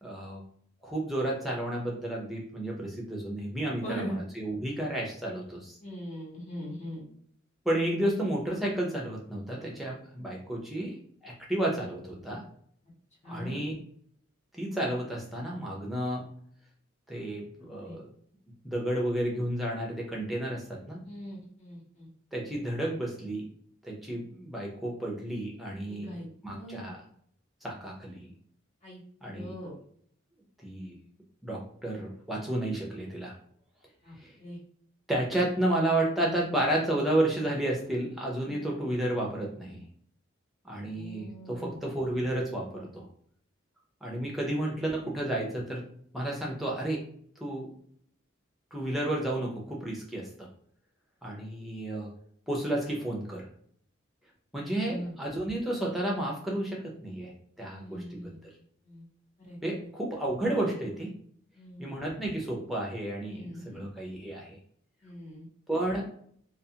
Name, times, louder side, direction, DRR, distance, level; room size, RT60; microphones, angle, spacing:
voice 1, 0.0-0.4 0.8-5.8 7.6-11.0 11.2-12.4 13.2-13.8 14.5-16.3 17.1-18.1 18.6-21.0 22.3-23.5 23.8-26.1 26.4-27.0 27.6-28.3 29.2-29.6 30.6-31.0 31.4-33.4 34.2-34.3 35.1-39.8 40.6-43.1 44.0-45.9 46.1-47.0 47.4-47.7 48.7-50.5 51.2-52.1 52.5-53.5 54.5-58.5 59.6-61.1 61.8-64.6 65.7-66.1, right 1 dB, ahead, -2 dB, 0.5 m, -32 dB
voice 2, 3.7-4.2 5.8-7.0 13.2-13.6 17.8-17.9 21.0-22.1 25.9-26.9 28.8-29.0 29.3-29.7 34.0-34.1 34.4-34.6 38.5-38.6 40.8-41.8 54.6-55.1 57.7-58.4 58.9-59.0 59.5-59.6 61.6-61.9 63.3-63.9 65.0-65.4, equal, 30° left, -4 dB, 0.8 m, -41 dB
2.4 x 2.4 x 2.7 m, 0.63 s
head